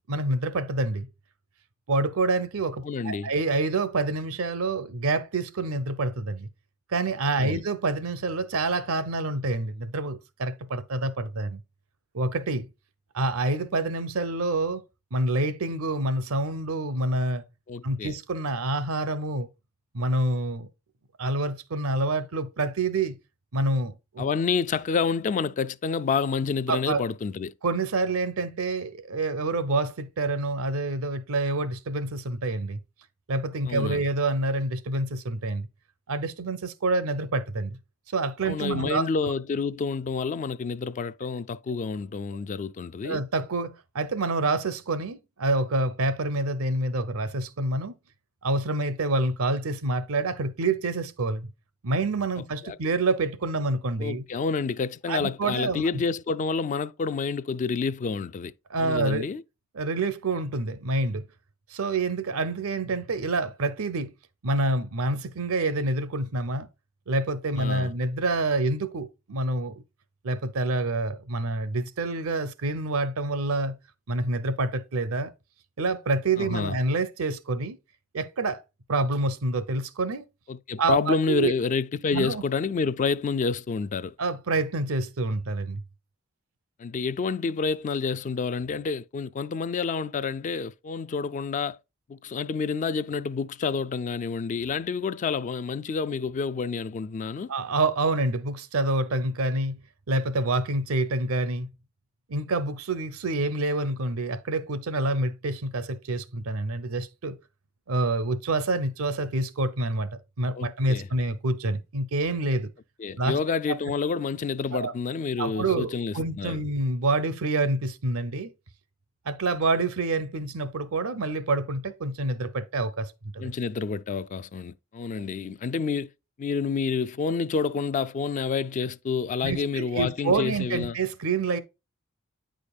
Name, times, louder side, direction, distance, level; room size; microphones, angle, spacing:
voice 1, 0.1-1.1 1.9-6.5 6.9-11.6 12.1-12.7 13.1-14.8 15.1-17.4 17.8-19.5 19.9-20.7 21.2-23.2 23.5-24.3 26.7-27.0 27.6-32.8 33.3-35.7 36.1-37.8 38.1-39.1 43.0-47.9 48.4-51.5 51.8-54.2 55.1-55.8 58.7-59.3 59.7-61.2 61.7-64.1 64.4-66.7 67.1-69.8 70.2-73.8 74.1-75.3 75.8-77.8 78.1-78.6 78.9-80.3 80.8-81.5 82.1-82.4 84.2-85.8 97.5-99.8 100.1-101.7 102.3-107.4 107.9-112.7 113.2-113.4 113.7-113.8 114.7-114.9 115.4-118.5 119.3-123.5 129.4-131.6, right 2 dB, 80° right, 0.7 m, -27 dB
voice 2, 2.8-3.3 7.4-7.6 17.7-18.1 24.2-27.5 33.7-34.0 38.4-43.2 52.6-52.8 54.0-58.5 58.8-59.4 67.6-67.9 76.4-76.7 80.5-84.1 86.8-91.8 92.1-97.5 110.5-111.1 113.0-116.6 123.4-126.1 126.4-131.0, left 5 dB, 35° left, 0.3 m, -29 dB
9.1 x 5.0 x 2.3 m
head